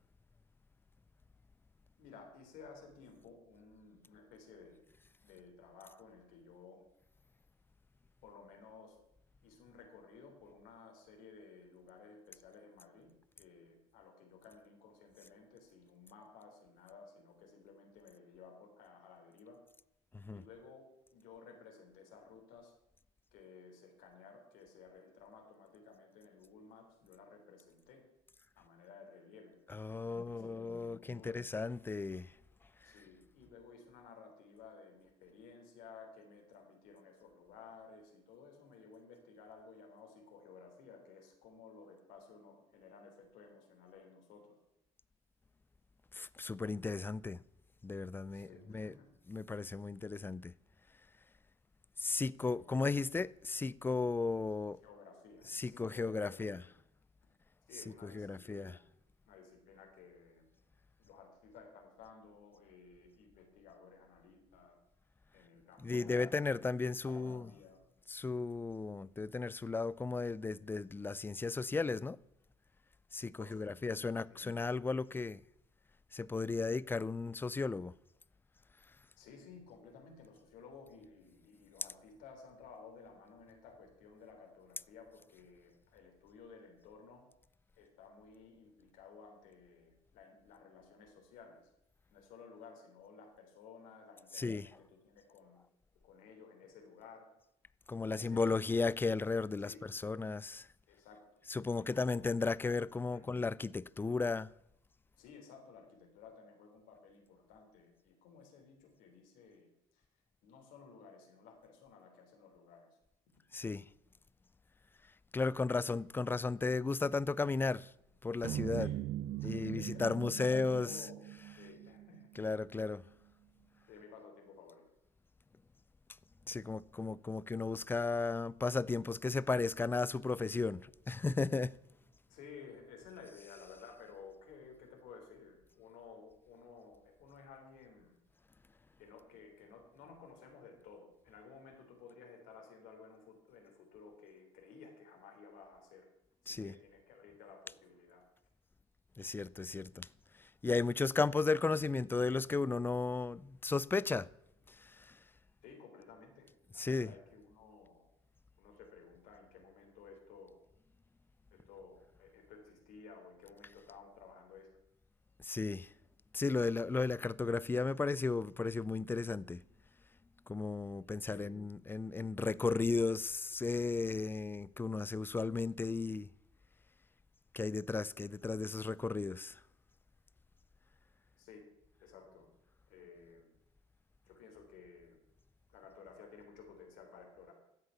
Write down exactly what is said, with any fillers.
Mira, hice hace tiempo un- una especie de, de trabajo en el que yo por lo menos hice un recorrido por una serie de lugares especiales de Madrid, eh, a los que yo caminé inconscientemente, sin un mapa, sin nada, sino que simplemente me dejé llevar por- a, a la deriva. Y Ujú. luego yo representé esas rutas que se escanearon, que se registraron automáticamente en el Google Maps, yo las representé a manera de relieve. Es decir, Oh, qué yo interesante. sí, y luego hice una narrativa de mi experiencia, que me transmitieron esos lugares y todo eso me llevó a investigar algo llamado psicogeografía, que es cómo los espacios nos generan efectos emocionales en nosotros. Súper interesante. De verdad me, Sí. me, me parece muy interesante. Psico, ¿cómo dijiste? Psico, Geografía, psicogeografía. psicogeografía. Sí, es una Psicogeografía. disciplina, una disciplina que los artistas están usando, eh, investigadores, analistas en el campo De- de Debe la tener también su, psicología. su, debe tener su lado como de, de- de las ciencias sociales, ¿no? Correcto, Psicogeografía. Suena, suena totalmente. algo a lo que se podría dedicar un sociólogo. Sí, sí, completamente. Los sociólogos y, y los artistas han trabajado de la mano en esta cuestión de la cartografía porque el estudio del entorno está muy implicado ante la- las relaciones sociales. No es solo el lugar, sino las personas, las Sí, interacciones que tú tienes con, con ellos en ese lugar. como la Entonces, simbología que hay alrededor de las sí, personas. exacto. Supongo que también tendrá que ver como con la arquitectura. Sí, exacto, la arquitectura también juega un papel importante. Y es como ese dicho que dice, no son los lugares, sino las personas las que hacen los lugares. Sí. Claro, con razón, con razón te gusta tanto caminar por la ciudad y Es visitar mi museos. pasatiempo, sí, Claro, claro. es mi pasatiempo favorito. Sí, como, como, como que uno busca pasatiempos que se parezcan a su profesión. Sí, esa es la idea, la verdad, pero ¿qué, qué te puedo decir? Uno, uno, uno es alguien que, no, que, que no, no nos conocemos del todo. En algún momento tú podrías estar haciendo algo en, un fut- en el futuro que creías que jamás ibas a hacer, así que Sí, tienes que abrirte a la posibilidad. es cierto, es cierto. Y hay muchos campos del conocimiento de los que uno no sospecha. Sí, completamente. La Sí, verdad es que uno, uno se pregunta en qué momento esto, esto, esto existía o en qué momento estábamos trabajando esto. sí. Sí, lo de la, lo de la cartografía me pareció, me pareció muy interesante. Como pensar Sí, en, en- en recorridos eh, que uno hace usualmente y qué hay detrás, qué hay detrás de esos recorridos. sí, exacto. Eh, yo pienso que la cartografía tiene mucho potencial para explorar.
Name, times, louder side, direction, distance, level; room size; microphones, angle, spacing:
voice 1, 2.0-4.8 5.2-6.9 8.2-9.0 9.4-19.6 20.3-22.7 23.3-28.0 28.6-29.6 30.0-31.4 32.8-44.6 48.3-49.1 52.5-52.7 54.8-56.7 57.7-58.8 59.3-60.5 61.0-64.8 65.3-66.5 67.0-67.9 73.4-74.0 74.3-74.5 79.2-87.3 87.8-91.7 92.1-95.6 96.0-97.3 98.0-98.5 99.6-99.9 100.9-101.2 101.8-102.2 103.1-103.3 105.2-110.0 110.4-112.9 118.7-119.0 119.4-121.2 121.6-122.5 123.9-124.9 132.3-138.2 139.0-146.1 146.4-148.3 155.6-158.1 158.6-160.6 161.5-164.7 171.3-171.5 181.3-181.6 182.0-182.5 182.9-183.5 184.2-185.2 185.7-187.5, left 5 dB, 65° left, 3.4 m, -56 dB
voice 2, 29.7-32.3 32.8-32.9 46.1-47.4 47.8-48.9 49.3-50.5 52.0-54.8 55.5-56.6 58.0-58.7 65.8-67.5 68.1-72.2 73.1-75.4 76.1-77.9 94.3-94.7 97.9-100.7 101.5-104.5 113.5-113.8 115.3-117.9 118.2-118.9 119.4-121.1 122.4-123.0 126.5-131.8 146.5-146.7 149.2-150.1 150.4-154.3 154.7-155.2 156.8-157.1 165.4-165.9 166.3-169.6 170.5-176.3 177.5-179.6, left 4 dB, 15° left, 0.4 m, -35 dB
sound 1, 118.4-122.8, right 13 dB, 55° right, 0.6 m, -41 dB
13.0 x 7.9 x 7.0 m
hypercardioid pair, 70°, 15 cm